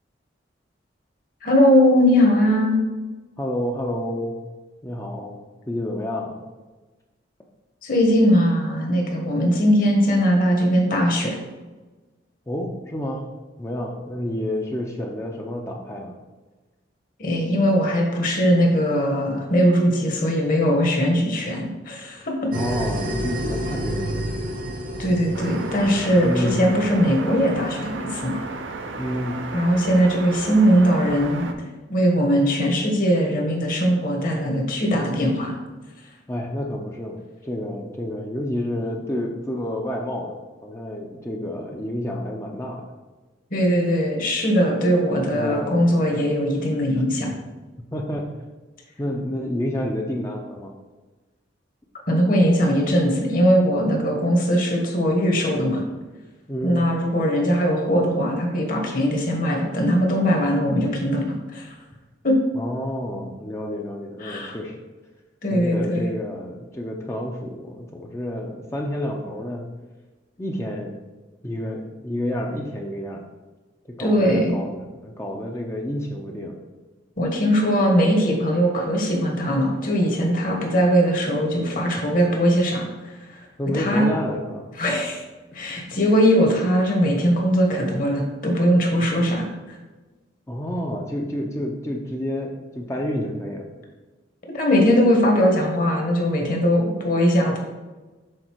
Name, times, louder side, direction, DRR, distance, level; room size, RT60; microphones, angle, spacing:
voice 1, 1.4-2.8 7.8-11.4 17.2-22.5 25.0-28.4 29.5-31.4 31.9-35.5 43.5-47.3 52.1-55.8 56.6-61.3 61.5-61.7 62.2-62.4 64.2-64.6 65.4-66.1 74.0-74.6 77.2-83.4 83.7-84.1 84.8-85.2 85.5-89.8 94.5-97.6, equal, 45° left, 1 dB, 1.3 m, -20 dB
voice 2, 3.4-4.4 4.8-5.4 5.7-6.3 12.5-13.2 13.6-16.1 22.5-24.2 26.2-26.6 29.0-29.4 36.3-40.3 40.6-42.9 45.3-45.8 47.0-47.1 47.9-48.3 49.0-50.8 56.5-56.9 62.5-64.8 65.5-69.7 70.4-71.0 71.4-73.2 73.9-76.6 83.6-84.8 85.8-85.9 89.0-89.1 90.5-93.7, left 1 dB, 15° left, 0 dB, 0.5 m, -29 dB
sound 1, 22.5-27.4, equal, 45° right, 0.7 m, -30 dB
sound 2, 25.3-31.5, right 3 dB, 85° right, 0.7 m, -34 dB
6.5 x 3.9 x 4.5 m, 1.2 s
head